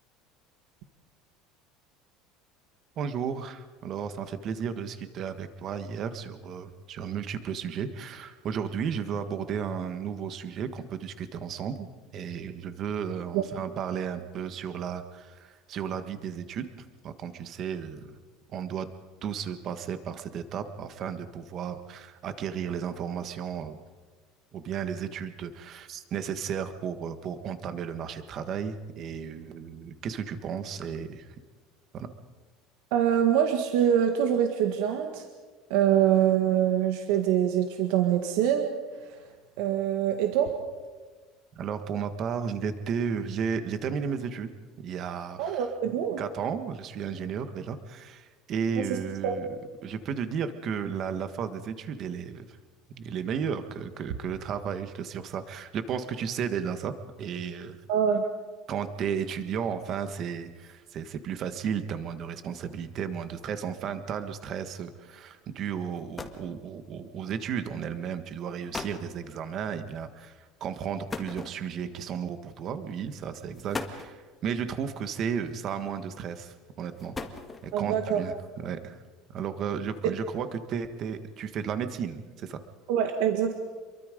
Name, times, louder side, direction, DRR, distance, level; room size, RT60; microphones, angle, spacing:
voice 1, 3.0-16.7 17.0-18.2 18.5-18.9 19.2-23.8 24.5-31.3 31.9-32.1 41.5-44.5 44.8-45.6 46.2-49.5 49.8-52.4 52.9-56.9 57.2-57.8 58.7-70.3 70.6-77.1 77.6-79.0 79.3-82.6, right 7 dB, 35° right, 10 dB, 1.5 m, -34 dB
voice 2, 32.9-35.2 35.7-38.7 39.6-40.5 45.4-46.2 48.8-49.4 57.9-58.2 77.7-78.3 80.0-80.1 82.9-83.6, right 9 dB, 70° right, 5 dB, 1.9 m, -24 dB
sound 1, 65.9-66.5 67.5-67.8 68.4-68.5 68.7-69.1 71.1-71.9 72.9-73.0 73.5-74.2 75.5-76.0 76.8-77.8, left 4 dB, 15° left, 1.7 m, -38 dB
27.5 x 23.0 x 5.2 m, 1.4 s
cardioid pair, 160°, 0 cm